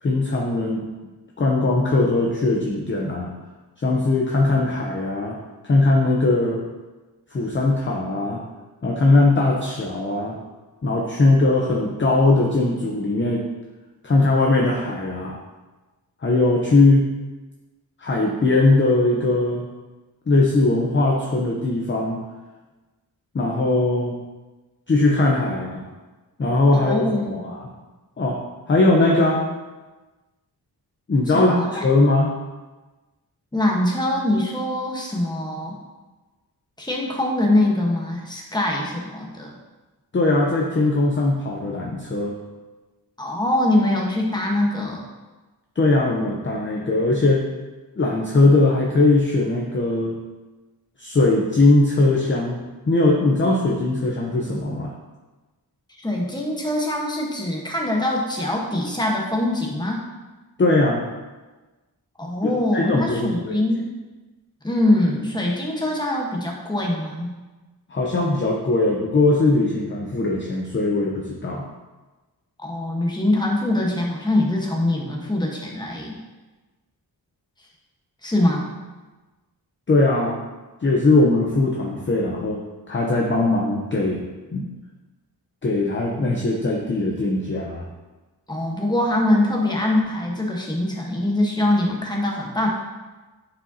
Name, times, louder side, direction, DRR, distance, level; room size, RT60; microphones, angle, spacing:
voice 1, 0.0-0.9 1.4-3.3 3.8-5.4 5.6-6.6 7.3-8.4 8.8-10.4 10.8-13.5 14.0-15.3 16.2-17.1 18.0-19.7 20.3-22.2 23.3-24.1 24.9-25.8 26.4-27.6 28.2-28.4 28.7-29.5 31.1-32.3 40.1-42.3 45.8-47.4 48.0-50.2 51.0-54.9 60.6-61.0 62.4-63.6 67.9-71.7 79.9-80.4 80.8-84.2 84.5-84.7 85.6-87.9, left 2 dB, 30° left, -2 dB, 0.7 m, -20 dB
voice 2, 26.7-27.5 31.3-31.8 33.5-35.8 36.8-39.5 43.2-45.0 56.0-60.0 62.2-63.8 64.6-67.3 72.6-76.2 78.2-78.6 88.5-92.7, left 1 dB, 10° left, -1 dB, 1.1 m, -23 dB
8.7 x 4.9 x 2.7 m, 1.2 s
wide cardioid pair, 135°, 40 cm